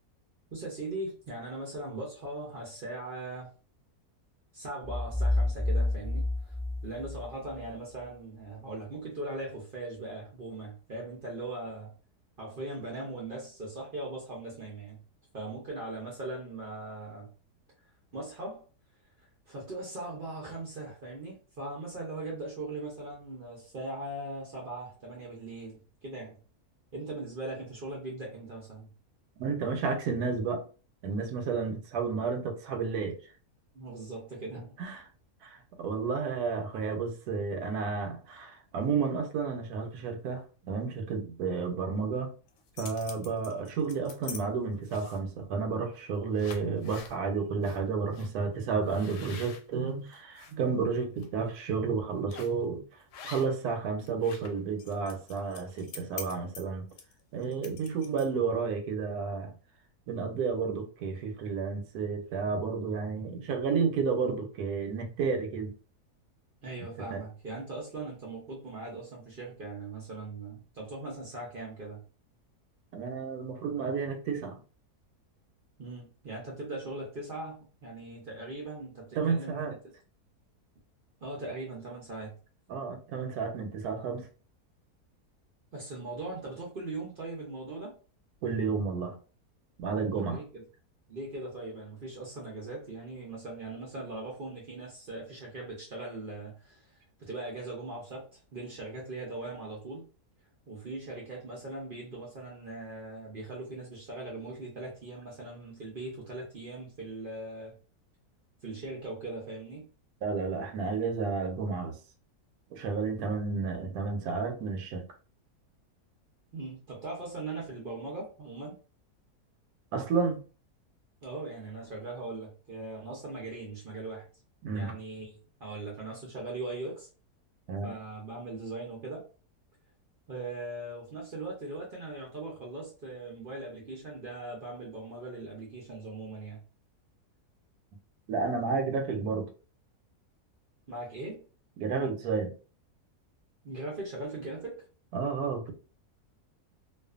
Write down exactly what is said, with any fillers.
بص يا سيدي، يعني انا مثلا بصحى على الساعه الساعه اربعة الساعه خمسة كده، فاهمني؟ لان صراحه يعني مثلا هقول لك ممكن تقول عليا خفاش بقى بومه، فاهم انت اللي هو حرفيا بنام والناس صاحيه وبصحى والناس نايمه يعني. فممكن على مثلا ما ما اصحى فبتبقى الساعة اربعة خمسة، فاهمني؟ فمثلا لو هاجي ابدا شغلي مثلا الساعة سبعة تمانية بالليل كده يعني. انت بالنسبة لك انت شغلك بيبدأ امتى مثلا؟ انت ماشي عكس الناس بقى. الناس مثلا بتصحى بالنهار، انت بتصحى بالليل. بالظبط كده. والله يا اخويا بص، انا عموما اصلا انا شغال في شركه، تمام، شركه برمجه. فشغلي اصلا ميعاده من تسعة ل خمسة، فانا بروح الشغل، بصحى عادي وكل حاجه، بروح من الساعه تسعة، بقى عندي بروجكت، كام بروجكت بتاع في الشغل بخلصه. بخلص الساعه خمسة، بوصل البيت بقى على الساعه ستة سبعة مثلا. إيه، بشوف بقى اللي ورايا كده. بنقضيها برضو في فريلانس بتاع برضو، يعني شغالين كده برضو كنتاري كده. ايوه انت فاهم. فاهمك، يعني انت اصلا انت مربوط بميعاد اصلا في شركة، يعني مثلا انت بتروح مثلا الساعة كام كده؟ انا المفروض مقضي هناك تسعة. امم يعني انت بتبدأ شغلك تسعة، يعني تقريبا انت تمن بتتكلم ساعات. ممكن. اه تقريبا تمن ساعات. اه، تمن ساعات من تسعة ل خمسة. بس الموضوع انت بتروح كل يوم؟ طيب الموضوع ده. كل يوم والله، ما عدا طب ليه الجمعة. كده؟ ليه كده طيب؟ يعني مفيش اصلا اجازات؟ يعني مثلا يعني مثلا اللي اعرفه ان في ناس في شركات بتشتغل بتبقى اجازه جمعه وسبت، دي الشركات اللي هي دوام على طول. وفي شركات مثلا بيدوا مثلا آه، بيخلوا في ناس بتشتغل ريموتلي ثلاث ايام مثلا في البيت وثلاث ايام في ال- في الشركه وكده، فاهمني؟ لا لا لا، احنا اجازة جمعة بس، وشغالين تمن تمن ساعات من الشركة. مم. طب تعرف اصلا ان انا في البرمجه عموما. اصلا. اه يعني انا شغال، هقول لك آه، انا اصلا مجالين مش مجال واحد. امم. يعني هقول لك انا اصلا شغال يو اي يو اكس، تمام. فبعمل ديزاين وكده. آه، وفي نفس الوقت دلوقتي انا يعتبر خلصت آه، موبايل ابلكيشن، ده بعمل برمجه للابلكيشنز عموما يعني. لا، انا معايا جرافيك برضو. معاك ايه؟ جرافيك ديزاين. جرافيك، شغال في الجرافيك. اه اه.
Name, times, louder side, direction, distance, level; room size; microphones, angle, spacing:
voice 1, 0.5-3.5 4.5-6.6 6.8-12.0 12.4-15.0 15.3-17.3 18.1-18.6 19.2-26.4 26.9-28.9 33.7-34.8 66.6-72.0 75.8-79.6 81.2-82.4 85.7-88.0 90.2-90.6 91.1-96.9 97.2-100.0 100.7-107.8 108.6-109.9 113.2-113.4 116.5-118.7 121.2-124.2 124.7-127.1 127.8-129.2 130.3-136.6 140.9-141.4 143.6-144.9, right 2 dB, 50° right, 0.6 m, -40 dB
sound 1, 4.8-7.7, left 2 dB, ahead, 1.1 m, -29 dB
voice 2, 29.4-30.7 31.0-33.2 34.8-35.0 35.4-42.3 42.8-52.8 53.2-56.9 57.3-59.5 60.1-65.7 67.1-67.2 72.9-74.6 79.1-79.8 82.7-84.3 88.4-89.2 89.8-90.4 110.2-112.0 112.7-115.0 119.9-120.5 124.6-125.0 127.7-127.9 138.3-139.5 141.8-142.5 145.1-145.7, right 5 dB, 75° right, 1.1 m, -31 dB
straps-surfing, 42.5-44.4 44.9-45.3 45.9-46.1 46.4-47.2 47.6-47.8 48.1-48.3 48.9-50.5 51.0-51.3 52.3-52.6 53.1-53.7 54.0-58.5, left 6 dB, 90° left, 1.1 m, -46 dB
2.5 x 2.4 x 2.4 m
omnidirectional pair, 1.7 m